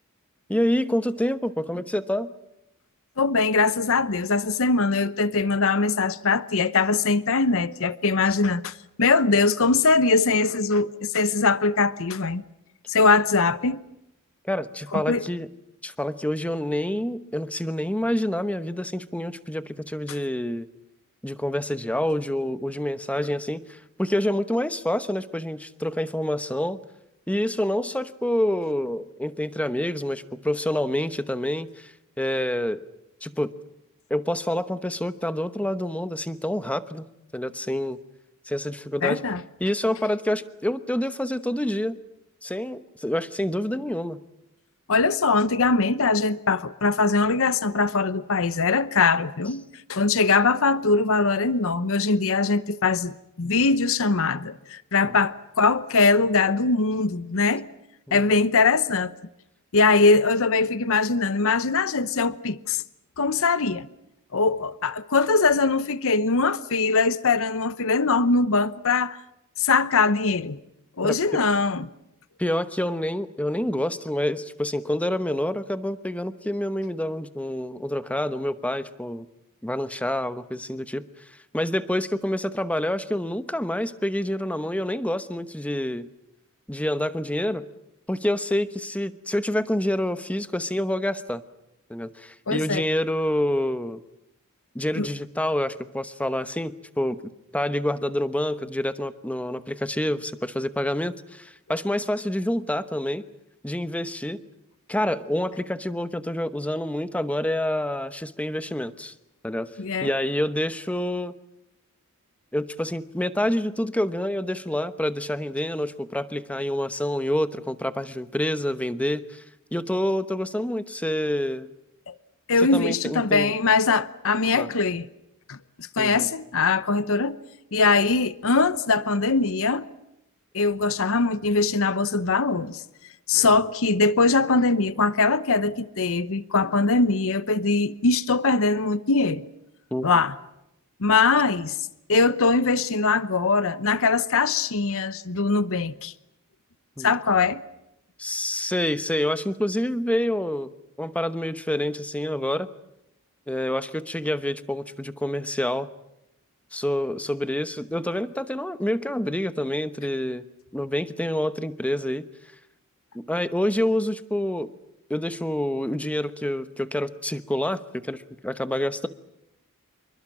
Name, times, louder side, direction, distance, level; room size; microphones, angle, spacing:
voice 1, 0.5-2.3 14.4-15.5 15.8-20.7 21.2-26.8 27.3-32.8 33.2-33.5 34.1-37.1 37.3-38.0 38.5-39.2 39.6-42.0 42.4-44.2 58.1-58.4 71.0-71.4 72.4-79.3 79.6-81.0 81.3-86.1 86.7-87.6 88.1-91.4 91.9-94.0 94.7-97.2 97.5-103.2 103.6-104.4 104.9-109.1 109.4-109.7 110.0-111.4 112.5-119.4 119.7-121.7 122.6-123.5 124.5-124.7 126.0-126.3 139.9-140.1 147.0-147.1 148.2-152.7 153.5-155.9 156.7-160.4 160.7-162.2 163.1-164.7 165.1-169.1, left 1 dB, 5° left, 1.0 m, -27 dB
voice 2, 3.2-12.4 12.9-13.8 14.9-15.2 39.0-39.4 44.9-49.6 49.9-57.7 58.1-59.1 59.7-62.8 63.2-63.9 64.3-69.2 69.6-70.6 71.0-71.9 92.5-92.8 95.0-95.1 109.8-110.1 122.1-122.2 122.5-125.1 125.5-127.4 127.7-129.9 130.5-132.8 133.3-139.5 140.0-140.3 141.0-141.8 142.1-146.1 147.0-147.6, left 4 dB, 65° left, 0.9 m, -22 dB
26.5 x 23.0 x 7.4 m
head